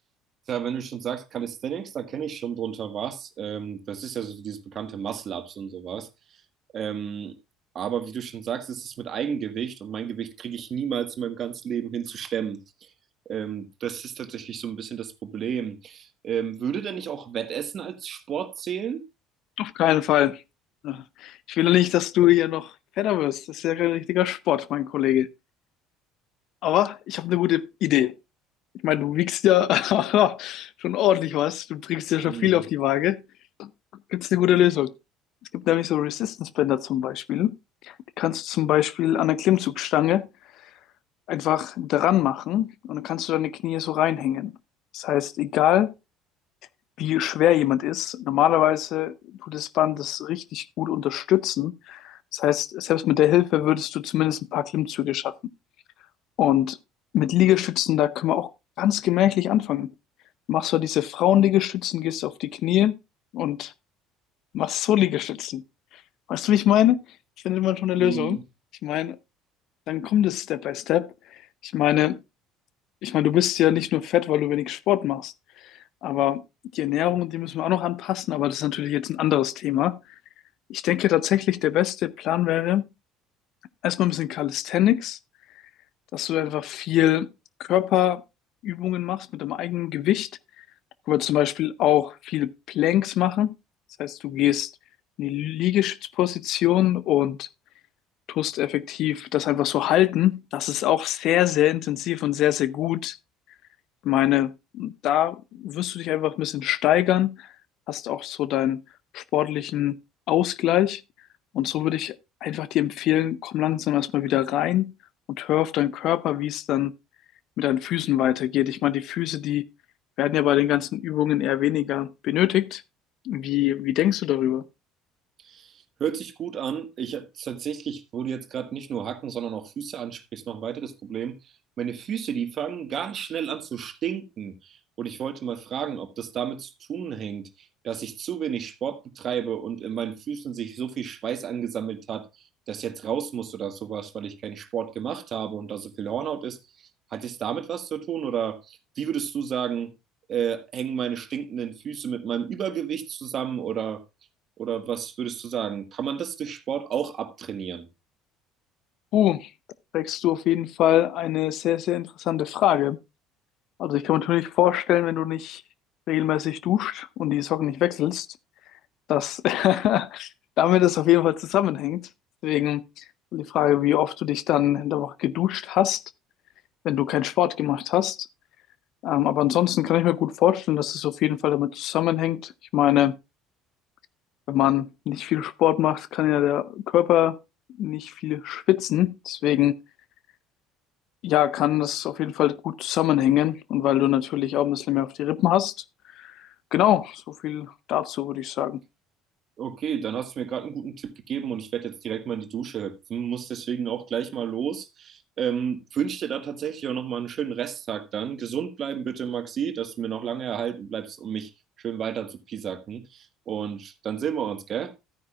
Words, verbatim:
Ja, wenn du schon sagst Calisthenics, da kenne ich schon drunter was. Ähm, das ist ja so dieses bekannte Muscle-Ups und sowas. Ähm, aber wie du schon sagst, ist es mit Eigengewicht und mein Gewicht kriege ich niemals in meinem ganzen Leben hin zu stemmen. Ähm, das ist tatsächlich so ein bisschen das Problem. Ähm, würde denn nicht auch Wettessen als Sport zählen? Auf keinen Fall. Ich will ja nicht, dass du hier noch fetter wirst. Das ist ja kein richtiger Sport, mein Kollege. Aber ich habe eine gute Idee. Ich meine, du wiegst ja schon ordentlich was. Du bringst ja schon viel auf die Waage. Gibt es eine gute Lösung? Es gibt nämlich so Resistance-Bänder zum Beispiel. Die kannst du zum Beispiel an der Klimmzugstange einfach dran machen und dann kannst du deine Knie so reinhängen. Das heißt, egal wie schwer jemand ist, normalerweise tut das Band das richtig gut unterstützen. Das heißt, selbst mit der Hilfe würdest du zumindest ein paar Klimmzüge schaffen. Und mit Liegestützen, da können wir auch ganz gemächlich anfangen. Du machst so diese Frauenliegestützen, gehst auf die Knie und machst so Liegestützen. Weißt du, wie ich meine? Ich finde immer schon eine Lösung. Ich meine, dann kommt es Step by Step. Ich meine, ich meine, du bist ja nicht nur fett, weil du wenig Sport machst. Aber die Ernährung, die müssen wir auch noch anpassen. Aber das ist natürlich jetzt ein anderes Thema. Ich denke tatsächlich, der beste Plan wäre, erstmal ein bisschen Calisthenics, dass du einfach viel Körperübungen machst mit deinem eigenen Gewicht. Du kannst zum Beispiel auch viel Planks machen. Das heißt, du gehst in die Liegestützposition und tust effektiv das einfach so halten. Das ist auch sehr, sehr intensiv und sehr, sehr gut. Ich meine, da wirst du dich einfach ein bisschen steigern, hast auch so deinen sportlichen Ausgleich. Und so würde ich einfach dir empfehlen, komm langsam erstmal wieder rein und hör auf deinen Körper, wie es dann mit deinen Füßen weitergeht. Ich meine, die Füße, die werden ja bei den ganzen Übungen eher weniger benötigt. Wie, wie denkst du darüber? Hört sich gut an. Ich tatsächlich, wo du jetzt gerade nicht nur Hacken, sondern auch Füße ansprichst, noch ein weiteres Problem. Meine Füße, die fangen ganz schnell an zu stinken. Und ich wollte mal fragen, ob das damit zu tun hängt, dass ich zu wenig Sport betreibe und in meinen Füßen sich so viel Schweiß angesammelt hat, dass jetzt raus muss oder sowas, weil ich keinen Sport gemacht habe und da so viel Hornhaut ist. Hat es damit was zu tun? Oder wie würdest du sagen, äh, hängen meine stinkenden Füße mit meinem Übergewicht zusammen? Oder, oder was würdest du sagen? Kann man das durch Sport auch abtrainieren? Uh, da fragst du auf jeden Fall eine sehr, sehr interessante Frage. Also ich kann mir natürlich vorstellen, wenn du nicht regelmäßig duscht und die Socken nicht wechselst, dass damit das auf jeden Fall zusammenhängt. Deswegen die Frage, wie oft du dich dann in der Woche geduscht hast, wenn du keinen Sport gemacht hast. Ähm, aber ansonsten kann ich mir gut vorstellen, dass es auf jeden Fall damit zusammenhängt. Ich meine, wenn man nicht viel Sport macht, kann ja der Körper nicht viel schwitzen. Deswegen ja, kann das auf jeden Fall gut zusammenhängen. Und weil du natürlich auch ein bisschen mehr auf die Rippen hast. Genau, so viel dazu, würde ich sagen. Okay, dann hast du mir gerade einen guten Tipp gegeben und ich werde jetzt direkt mal in die Dusche hüpfen, muss deswegen auch gleich mal los. Ähm, wünsche dir da tatsächlich auch nochmal einen schönen Resttag dann. Gesund bleiben bitte, Maxi, dass du mir noch lange erhalten bleibst, um mich schön weiter zu piesacken. Und dann sehen wir uns, gell?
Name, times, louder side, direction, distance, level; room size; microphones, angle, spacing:
voice 1, 0.5-6.1 6.7-7.3 7.7-12.6 13.2-19.0 32.2-32.6 68.0-68.4 125.4-131.4 131.8-137.5 137.8-142.2 142.7-146.6 147.1-149.9 150.3-154.0 154.6-157.9 199.6-211.5 211.8-214.9, right 8 dB, 50° right, 1.5 m, -31 dB
voice 2, 19.6-20.4 20.8-22.7 23.0-25.3 26.6-28.2 28.8-33.2 33.6-33.7 34.1-34.9 35.5-37.6 37.9-40.3 41.3-44.5 44.9-45.9 47.0-49.1 49.4-55.3 56.4-56.8 57.1-58.5 58.8-59.9 60.5-63.0 63.3-63.7 64.5-65.6 66.3-67.0 67.4-68.4 68.8-69.2 69.9-71.1 71.6-72.2 73.0-75.3 76.0-76.4 76.7-80.0 80.7-82.9 83.8-85.2 86.1-87.3 87.6-88.2 88.6-90.3 91.1-93.5 94.0-94.7 95.2-97.5 98.3-103.2 104.0-107.3 107.9-108.8 109.1-110.0 110.3-111.0 111.5-112.2 112.4-114.9 115.3-116.9 117.6-119.6 120.2-122.8 123.3-124.6 159.1-159.5 159.9-163.0 163.8-165.6 166.1-168.3 169.1-170.3 170.6-172.1 172.4-173.0 173.3-176.0 176.8-178.3 179.0-183.2 184.5-187.4 187.8-189.8 191.2-195.7 196.2-196.3 196.7-198.8, left 13 dB, 60° left, 0.6 m, -23 dB
13.5 x 9.7 x 2.4 m
hypercardioid pair, 65°, 0 cm